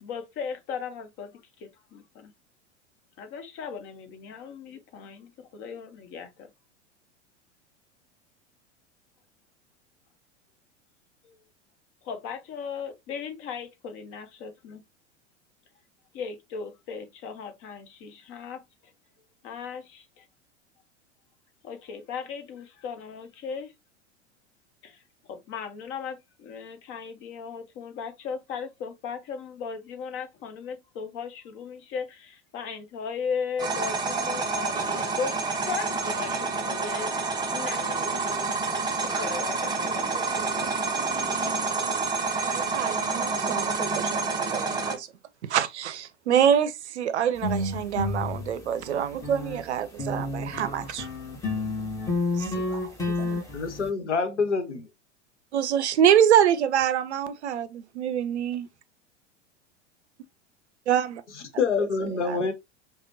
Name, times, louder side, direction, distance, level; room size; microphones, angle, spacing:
voice 1, 0.0-2.3 3.2-6.5 11.2-11.3 12.0-14.8 16.1-18.9 19.4-20.3 21.6-23.7 24.8-25.0 25.3-38.3 39.1-40.2, left 6 dB, 35° left, 0.8 m, -37 dB
sound 1, 33.6-45.0, right 4 dB, 10° right, 0.6 m, -28 dB
voice 2, 42.4-45.1 45.5-51.1 52.4-52.9 53.2-53.4 55.5-58.7 60.9-61.2 62.2-62.4, right 9 dB, 65° right, 0.5 m, -25 dB
sound 2, 47.3-49.6 50.0-53.9, left 2 dB, 10° left, 1.0 m, -30 dB
voice 3, 53.5-54.8 61.6-62.5, left 4 dB, 75° left, 0.9 m, -26 dB
4.9 x 2.1 x 2.6 m
figure-of-eight pair, 85°, 36 cm